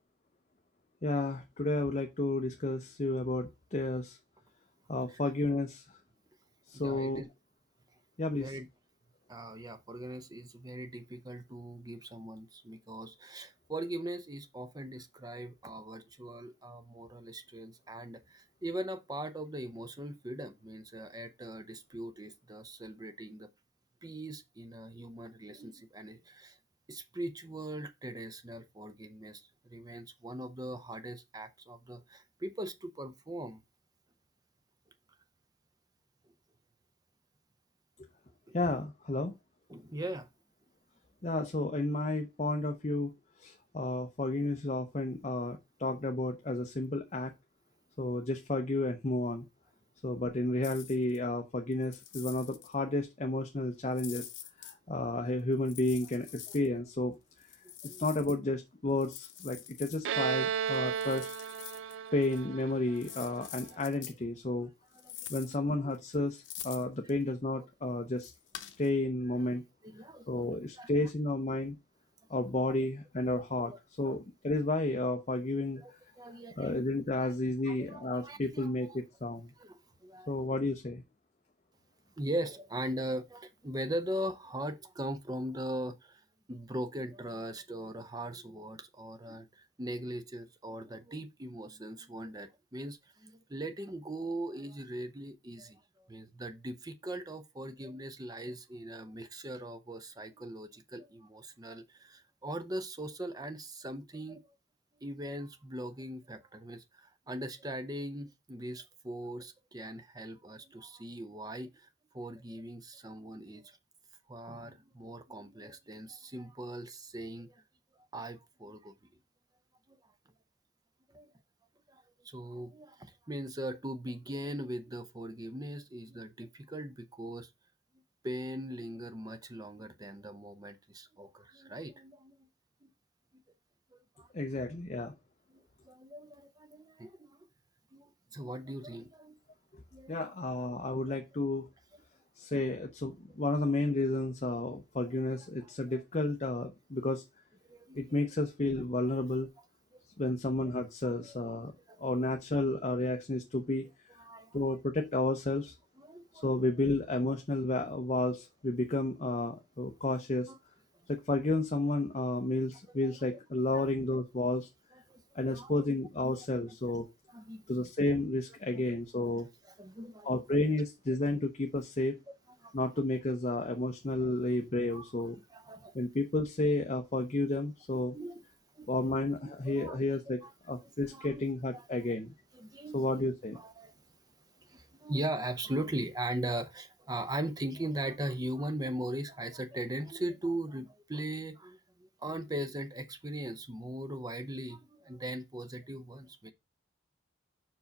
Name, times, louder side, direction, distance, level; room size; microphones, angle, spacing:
voice 1, 1.0-4.2 4.9-5.8 6.7-7.2 8.2-8.6 38.5-39.3 41.2-43.1 43.4-47.3 48.0-49.4 50.0-54.3 54.6-57.1 57.8-61.3 62.1-64.7 65.3-68.3 68.8-69.6 70.3-71.8 72.3-75.8 76.6-79.5 80.3-81.0 134.3-135.1 140.1-141.7 142.4-147.2 147.9-149.5 150.2-151.7 152.0-153.9 154.5-155.7 156.4-160.5 161.1-164.7 165.3-167.1 167.7-169.5 170.2-172.2 172.7-175.4 175.9-178.2 178.9-180.4 180.7-182.3 182.9-183.6, left 2 dB, 35° left, 0.7 m, -32 dB
voice 2, 6.8-7.3 8.3-8.7 9.3-23.5 24.0-26.6 26.9-33.6 38.5-38.6 39.7-40.3 56.5-56.7 57.8-58.0 65.0-65.6 65.8-65.9 69.5-70.5 70.8-70.9 73.2-73.3 73.7-73.8 74.1-74.2 75.8-76.8 77.2-77.3 77.7-79.0 79.6-80.3 82.2-86.2 86.5-104.5 105.0-111.9 112.1-113.8 114.3-117.6 118.1-118.9 119.9-120.0 121.1-121.3 121.9-127.5 128.2-132.5 132.8-132.9 133.9-134.3 134.5-134.6 135.5-137.4 137.9-139.4 139.9-140.3 141.1-141.2 145.9-146.0 147.7-148.1 149.9-150.0 150.6-150.7 151.2-151.4 151.9-152.3 154.2-154.6 156.0-156.7 160.5-160.6 163.0-163.1 163.7-163.9 165.1-165.2 165.5-165.9 166.3-166.4 166.7-166.8 167.3-167.9 169.3-169.4 169.8-170.4 172.6-172.7 174.2-174.3 174.9-175.1 175.3-175.9 178.1-178.4 178.8-179.1 179.7-180.0 180.4-180.5 180.8-182.0 182.5-183.2 183.5-183.9 184.7-191.8 192.2-196.5, right 1 dB, 20° right, 0.6 m, -40 dB
sound 1, 50.6-51.2 51.7-52.7 53.9-54.7 55.5-56.7 57.4-58.4 59.0-60.0 60.7-62.0 62.2-62.4 63.0-64.2 64.9-65.6 65.9-67.1 68.2-68.9, left 11 dB, 80° left, 0.9 m, -46 dB
Bowed string instrument, 60.0-63.6, right 8 dB, 85° right, 0.3 m, -34 dB
5.5 x 4.8 x 5.2 m
head